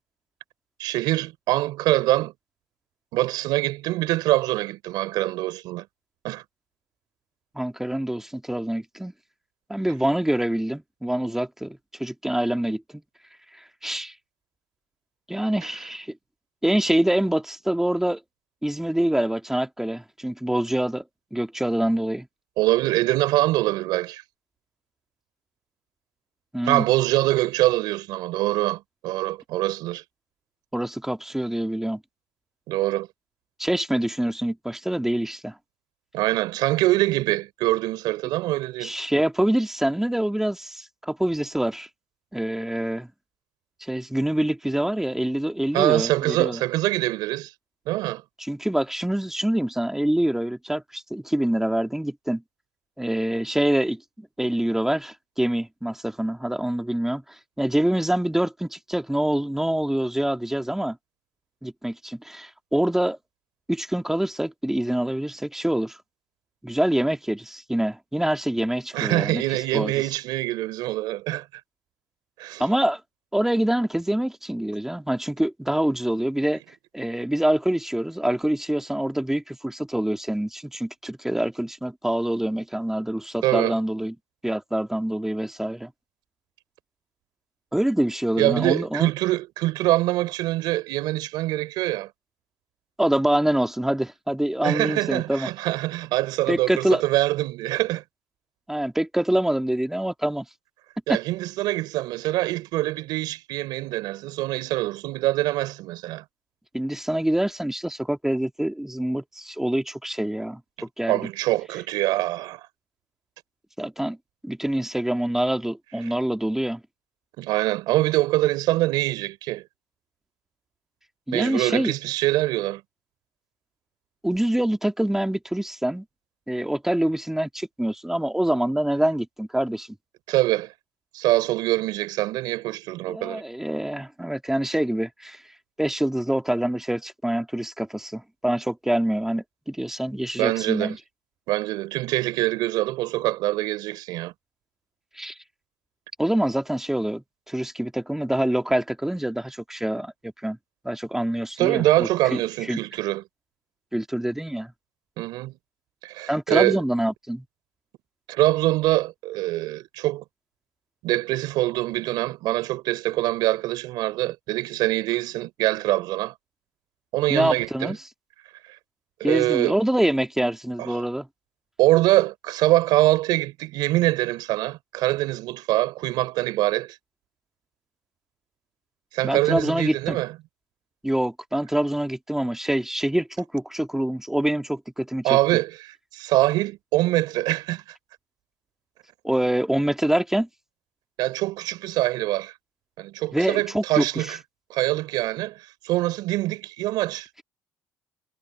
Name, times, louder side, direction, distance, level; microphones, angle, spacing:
voice 1, 0.8-2.3 3.1-5.9 6.2-6.4 22.6-24.2 26.6-30.0 32.7-33.1 36.1-38.9 45.7-47.5 47.9-48.2 68.9-71.5 72.4-72.6 83.4-83.8 88.4-92.1 94.6-98.0 101.1-106.2 111.1-112.6 117.4-119.6 121.3-122.8 130.3-130.7 131.1-133.4 140.4-141.0 141.5-144.3 151.6-153.2 155.2-155.6 156.0-156.8 158.3-160.2 161.0-166.3 167.1-167.9 169.2-169.8 171.8-177.0 179.1-180.3 185.2-187.8 191.2-192.5 193.0-194.4 194.7-197.3, right 17 dB, 80° right, 4.3 m, -24 dB
voice 2, 7.5-9.1 9.7-13.0 13.8-14.1 15.3-16.1 16.6-18.2 18.6-21.0 21.3-22.3 26.5-26.9 30.7-32.0 33.6-35.5 38.8-41.9 42.3-43.1 43.8-46.6 48.4-52.4 53.0-57.2 57.6-61.0 61.6-63.2 63.7-66.0 66.6-69.4 69.7-69.9 72.6-73.0 73.3-76.6 76.9-84.1 84.4-85.9 87.7-89.1 93.0-95.5 96.5-97.0 98.7-100.5 101.1-101.2 106.7-111.2 113.8-114.2 114.4-116.8 121.3-121.9 124.2-126.0 126.5-129.9 133.1-135.4 135.8-141.0 145.2-145.4 146.2-150.6 150.8-152.4 152.7-152.8 153.9-154.7 156.3-157.4 167.3-168.0 169.2-171.3 179.2-180.2 181.0-185.4 189.2-190.5 193.3-194.3, right 1 dB, 5° right, 2.8 m, -25 dB
supercardioid pair, 65°, 7 cm